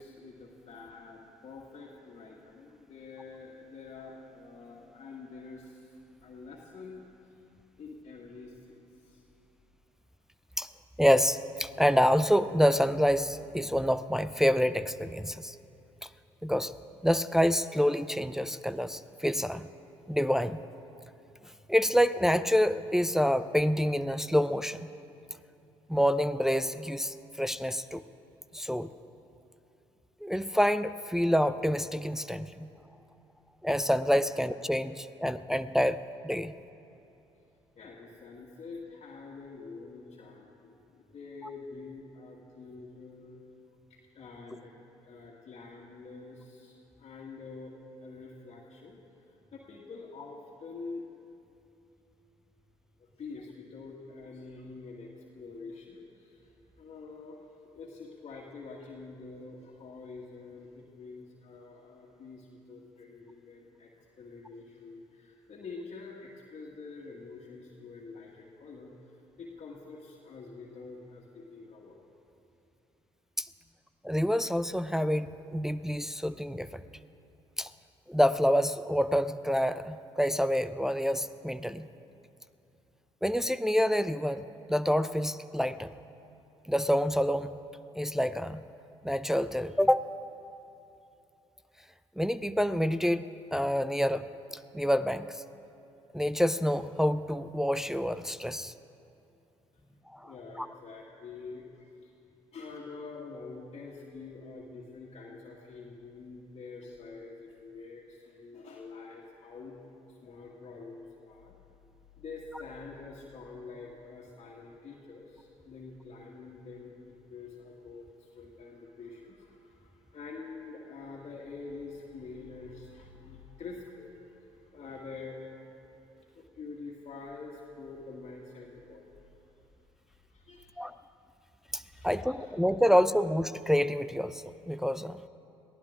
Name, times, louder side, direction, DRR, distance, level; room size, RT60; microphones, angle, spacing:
voice 1, 0.0-6.0 6.2-7.0 7.8-9.2 37.8-43.4 43.9-47.8 48.0-49.0 49.3-51.1 53.0-57.4 57.7-63.9 64.2-72.0 73.6-73.7 99.7-102.1 102.5-111.6 112.2-125.7 126.3-129.3 130.1-131.0 131.8-132.5, left 4 dB, 45° left, -5 dB, 2.0 m, -46 dB
voice 2, 11.0-15.6 16.4-16.7 17.0-19.7 20.1-20.6 21.7-24.9 25.9-28.0 28.5-28.9 30.2-32.7 33.6-36.5 73.4-73.5 74.0-76.7 77.6-77.7 78.1-81.9 83.2-85.9 86.7-87.5 88.0-88.6 89.0-90.2 92.2-93.2 93.5-94.3 94.7-95.4 96.1-98.7 100.1-100.3 100.6-100.7 130.8-130.9 131.7-135.2, equal, 5° right, 11 dB, 0.5 m, -27 dB
23.0 x 16.0 x 3.7 m, 2.8 s
hypercardioid pair, 50°, 14 cm